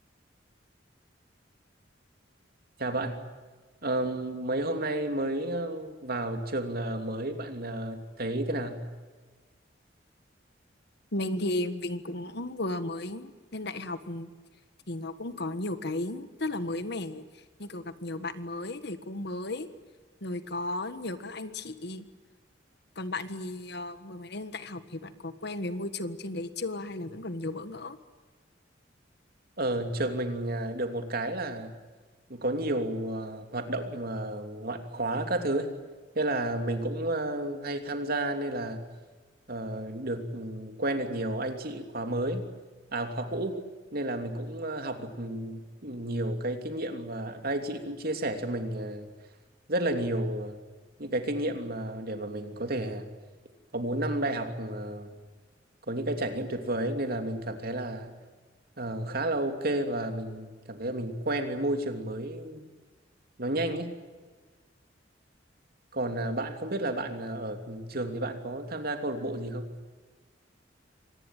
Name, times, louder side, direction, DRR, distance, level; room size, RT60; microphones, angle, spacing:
voice 1, 2.8-3.2 3.8-8.8 29.6-31.7 32.3-35.7 36.1-38.9 39.5-42.5 42.9-43.6 43.9-49.1 49.7-50.6 51.0-53.1 53.7-55.2 55.9-58.1 58.8-62.7 63.4-63.9 65.9-69.7, right 1 dB, 55° right, 6 dB, 3.0 m, -31 dB
voice 2, 11.1-14.3 14.9-19.7 20.2-22.0 22.9-28.0, left 2 dB, 65° left, 11 dB, 1.6 m, -35 dB
25.0 x 19.5 x 9.1 m, 1.3 s
head